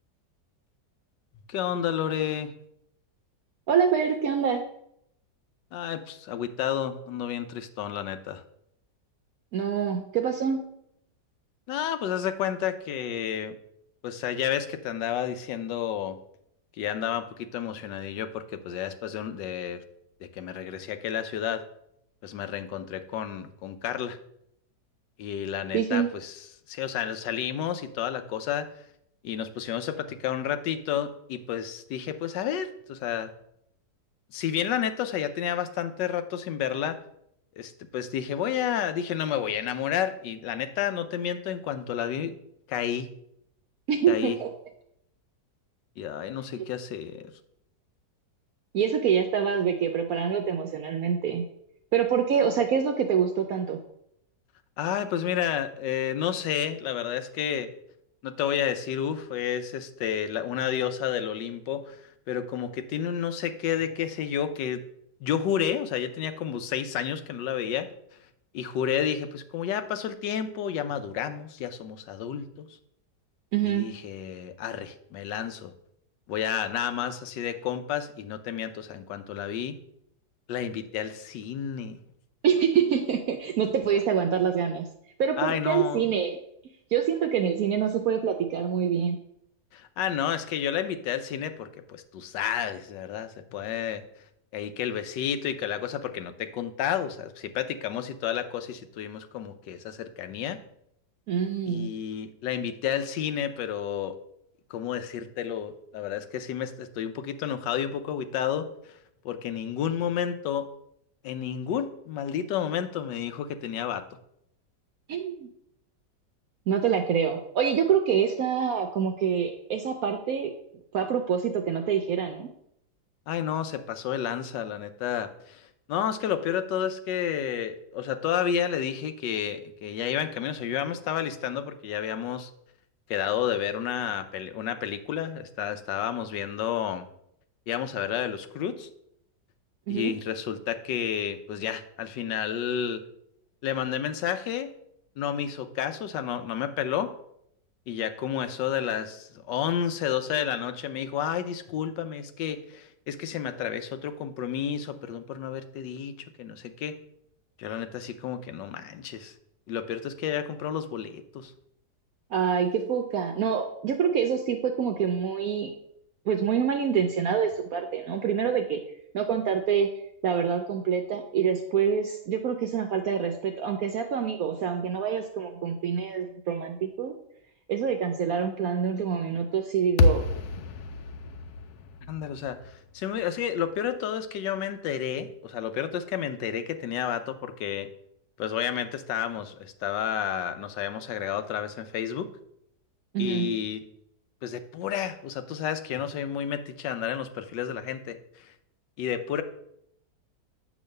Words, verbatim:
¿Qué onda, Lore? Hola, Fer, ¿qué onda? Ay, pues agüitado, ando bien tristón, la neta. No, ¿qué pasó? No, pues haz de cuenta que, pues ah, ya ves que te andaba diciendo que ya andaba un poquito emocionadillo porque pues ya después de, un- de, de que me regresé aquí a la ciudad, pues me reencontré con, con Carla. Y la Sí, neta, sí. pues sí, o sea, nos salimos y toda la cosa y nos pusimos a platicar un ratito y pues dije, pues a ver, o sea... Si bien la neta, o sea, ya tenía bastante rato sin verla, este, pues dije, voy a, dije, no me voy a enamorar. Y la neta, no te miento, en cuanto la vi, caí, caí. Y ay, no sé qué hacer. Y eso que ya estabas de que preparándote emocionalmente. Pero ¿por qué? O sea, ¿qué es lo que te gustó tanto? Ay, pues mira, eh, no sé, la verdad es que no te voy a decir, uff, es este, la- una diosa del Olimpo, pero como que tiene un no sé qué de qué sé yo, que yo juré, o sea, ya tenía como seis años que no la veía, y juré, dije, pues como ya pasó el tiempo, ya maduramos, ya somos adultos, y Ujú. dije, arre, me lanzo, voy a nada más así de compas, y no te miento, o sea, en cuanto la vi, la invité al cine. No te pudiste aguantar las ganas. Pero ¿por Ay, qué al no. cine? Yo siento que en el cine no se puede platicar muy bien. Ah, no, es que yo la invité al cine porque pues tú sabes, ¿verdad? Se puede ahí que el besito y que la cosa, porque no te he contado, o sea, sí platicamos y toda la cosa y sí tuvimos como que esa cercanía Mm. y la invité al cine, pero ¿cómo decírtelo? La verdad es que sí me est- estoy un poquito enojado y un poco agüitado porque en ningún momento, en ningún maldito momento me dijo que tenía vato. No te la creo. Oye, yo creo que esa, como que esa parte fue a propósito que no te dijera, ¿no? Ay, no, se pasó de lanza, la neta. No, es que lo peor de todo es que, o sea, todavía le dije que, que ya iba en camino. O sea, yo ya me estaba listando porque ya habíamos quedado de ver una, peli- una película. Está, estábamos viendo, íbamos a ver la de los Croods. Y Ujú. resulta que, pues ya, al final le mandé mensaje, no me hizo caso, o sea, no, no me peló. Y ya como eso de las once doce de la noche me dijo, ay, discúlpame, es que, es que se me atravesó otro compromiso, perdón por no haberte dicho, que no sé qué. Yo la neta así como que no manches. Y lo peor es que ya había comprado los boletos. Ay, qué poca. No, yo creo que eso sí fue como que muy, pues muy malintencionado de su parte, ¿no? Primero de que no contarte la verdad completa y después yo creo que es una falta de respeto, aunque sea tu amigo, o sea, aunque no vayas como con fines románticos, eso de cancelar un plan de último minuto, sí digo, Ándale, o sea, se me- así, lo peor de todo es que yo me enteré, o sea, lo peor de todo es que me enteré que tenía vato porque, pues obviamente estábamos, estaba, nos habíamos agregado otra vez en Facebook ujú. y, pues de pura, o sea, tú sabes que yo no soy muy metiche de andar en los perfiles de la gente y de pura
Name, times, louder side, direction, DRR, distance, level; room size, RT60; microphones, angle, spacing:
voice 1, 1.5-2.5 5.7-8.4 11.7-13.5 14.0-16.2 16.8-19.8 20.2-21.7 22.2-24.2 25.2-26.3 26.7-28.7 29.2-33.3 34.3-37.0 37.6-42.3 42.7-43.1 44.1-44.4 46.0-47.3 54.8-57.7 58.2-64.8 65.2-67.9 68.5-72.7 73.6-75.7 76.3-79.7 80.5-82.0 85.4-86.1 89.7-94.0 94.5-100.6 101.7-104.2 104.7-109.0 109.2-110.7 111.2-114.0 123.3-132.5 133.1-137.1 137.7-138.9 139.9-143.0 143.6-144.7 145.2-147.1 147.9-157.0 157.6-159.3 159.7-161.5 182.1-187.9 188.4-192.3 193.2-193.8 194.4-198.5 199.0-199.4, left 9 dB, 90° left, 9 dB, 1.3 m, -31 dB
voice 2, 3.7-4.6 9.5-10.6 25.7-26.1 43.9-44.5 48.7-51.5 51.9-53.8 73.5-74.0 82.4-84.9 85.2-86.4 86.9-89.2 101.3-101.9 115.1-115.5 116.7-120.5 120.9-122.5 139.9-140.2 162.3-165.7 166.3-168.8 169.1-169.9 170.2-177.1 177.7-180.3 193.1-193.6, right 7 dB, 70° right, 4 dB, 1.0 m, -26 dB
sound 1, 180.0-184.3, left 3 dB, 70° left, 1.0 m, -28 dB
8.6 x 3.0 x 6.4 m, 0.74 s
omnidirectional pair, 1.9 m